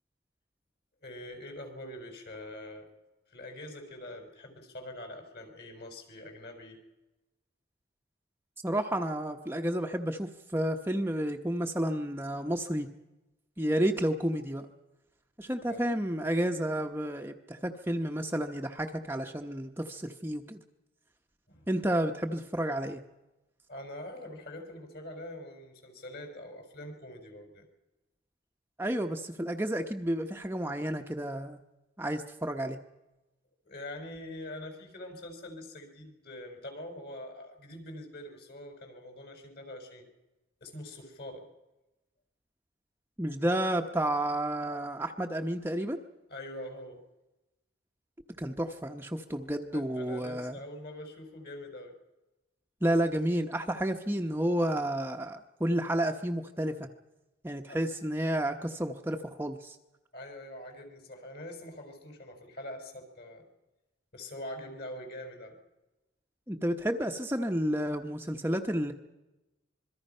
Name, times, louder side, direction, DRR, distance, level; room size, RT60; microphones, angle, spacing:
voice 1, 1.0-2.9 3.3-6.8 15.7-15.8 21.5-21.6 23.7-27.7 33.6-40.1 40.6-41.5 46.3-47.0 49.7-51.9 57.7-57.8 60.1-63.5 64.1-65.6, left 1 dB, 55° left, 4 dB, 4.9 m, -44 dB
voice 2, 8.6-12.9 13.6-14.7 15.4-20.6 21.7-23.0 28.8-31.6 32.0-32.8 43.2-46.0 48.4-50.6 52.8-56.9 57.4-59.8 66.5-68.9, right 1 dB, 10° right, 4 dB, 0.9 m, -31 dB
26.0 x 22.0 x 5.6 m, 1.0 s
head